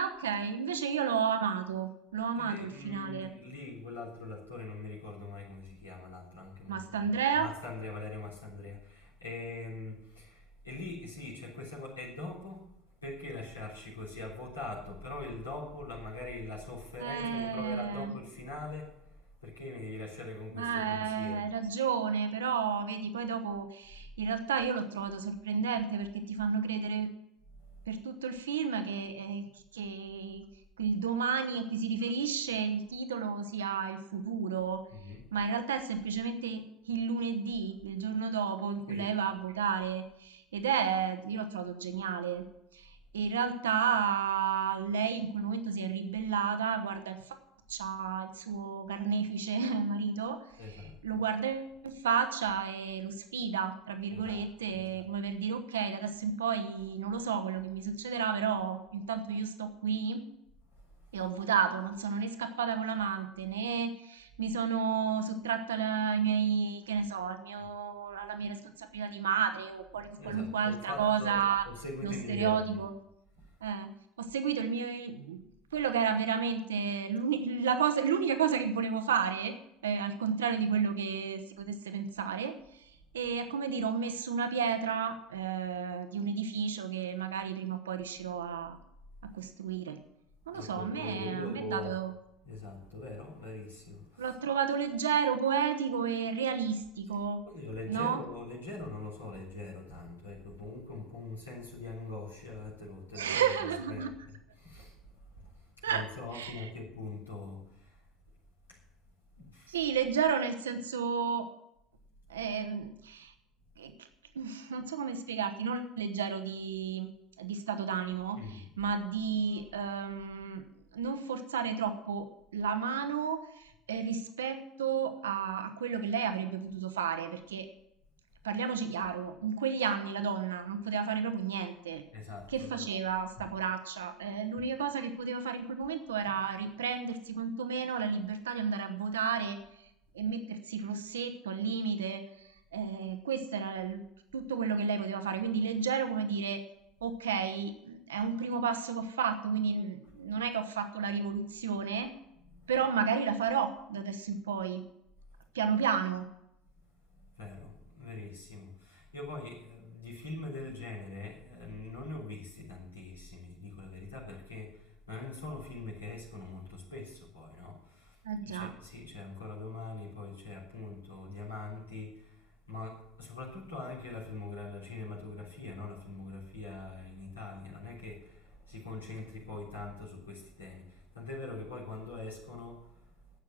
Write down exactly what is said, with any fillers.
Ok, invece io l'ho amato, l'ho amato il finale. Lì quell'altro l'attore non mi ricordo mai come si chiama, l'altro anche. Mastandrea? Mastandrea, Valerio Mastandrea. E, e lì sì, c'è questa cosa. E dopo? Perché lasciarci così? Ha votato, però il dopo, la, magari la sofferenza eh... che proverà dopo il finale, perché mi devi lasciare con questo eh, pensiero? Hai ragione, però vedi, poi dopo in realtà io l'ho trovato sorprendente perché ti fanno credere per tutto il film che, eh, che il domani a cui si riferisce il titolo sia il futuro, mm-hmm. ma in realtà è semplicemente il lunedì, il giorno dopo, in cui sì. lei va a votare, ed è, io l'ho trovato geniale. E in realtà lei in quel momento si è ribellata, guarda in faccia il suo carnefice marito, esatto. lo guarda in faccia e lo sfida, tra virgolette, come per dire ok, da adesso in poi non lo so quello che mi succederà, però intanto io sto qui e ho votato, non sono né scappata con l'amante né mi sono sottratta alla, ai miei, che ne so, al mio, alla mia responsabilità di madre o qualunque esatto, altra cosa, lo stereotipo. Eh, ho seguito il mio, quello che era veramente la cosa, l'unica cosa che volevo fare, eh, al contrario di quello che si potesse pensare, e come dire, ho messo una pietra eh, di un edificio che magari prima o poi riuscirò a, a costruire. Non lo so, a me, a me è dato... Esatto, vero? Verissimo. L'ho trovato leggero, poetico e realistico. Io leggero, no? leggero non lo so, leggero tanto, ecco, comunque un po' un senso di angoscia altre volte. Non so fino a che punto. Sì, leggero nel senso eh, non so come spiegarti, non leggero di, di stato d'animo, mm. ma di um, non forzare troppo la mano eh, rispetto a, a quello che lei avrebbe potuto fare, perché parliamoci chiaro, in quegli anni la donna non poteva fare proprio niente. Esatto. Che faceva sta poraccia? Eh, l'unica cosa che poteva fare in quel momento era riprendersi quantomeno la libertà di andare a votare e mettersi il rossetto al limite. Eh, questo era tutto quello che lei poteva fare, quindi leggero come dire ok, è un primo passo che ho fatto, quindi non è che ho fatto la rivoluzione, però magari la farò da adesso in poi, piano piano. Vero, verissimo. Io poi di film del genere eh, non ne ho visti tantissimi, ti dico la verità, perché non sono film che escono molto spesso poi, no? Eh già. C'è, sì, c'è Ancora Domani, poi c'è appunto Diamanti, ma soprattutto anche la filmografia, la cinematografia, no? La filmografia in Italia, non è che si concentri poi tanto su questi temi, tant'è vero che poi quando escono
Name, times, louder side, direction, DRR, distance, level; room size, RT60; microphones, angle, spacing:
voice 1, 0.0-3.3 6.7-7.5 17.0-18.2 20.5-27.1 27.9-29.5 29.7-30.4 30.8-34.8 35.3-42.5 42.7-47.4 47.7-50.4 50.6-60.2 61.1-71.6 72.0-72.9 73.6-73.9 74.2-75.4 75.7-79.6 79.8-88.8 89.2-90.0 90.5-92.1 94.2-97.4 97.9-98.2 103.1-104.1 105.8-106.0 106.3-106.7 109.7-111.5 112.3-113.3 113.8-114.1 114.3-117.1 117.4-120.6 120.9-122.3 122.5-127.7 128.4-132.0 132.5-139.6 140.1-144.0 144.3-146.6 147.0-152.1 152.7-154.8 155.5-156.3 168.2-168.7, right 6 dB, 75° right, 9 dB, 1.0 m, -32 dB
voice 2, 2.3-7.1 7.4-12.6 13.0-21.4 27.7-27.8 34.9-35.2 38.9-39.1 50.6-51.0 54.1-55.0 60.7-61.1 70.2-72.8 73.4-73.5 90.5-91.9 92.4-94.3 97.4-104.1 104.6-108.0 108.7-108.8 109.4-109.8 118.3-118.7 119.5-119.6 132.1-132.9 152.4-152.7 157.3-183.1, left 3 dB, 80° left, -5 dB, 3.5 m, -43 dB
12.0 x 8.1 x 7.5 m, 0.81 s
figure-of-eight pair, 65°, 0 cm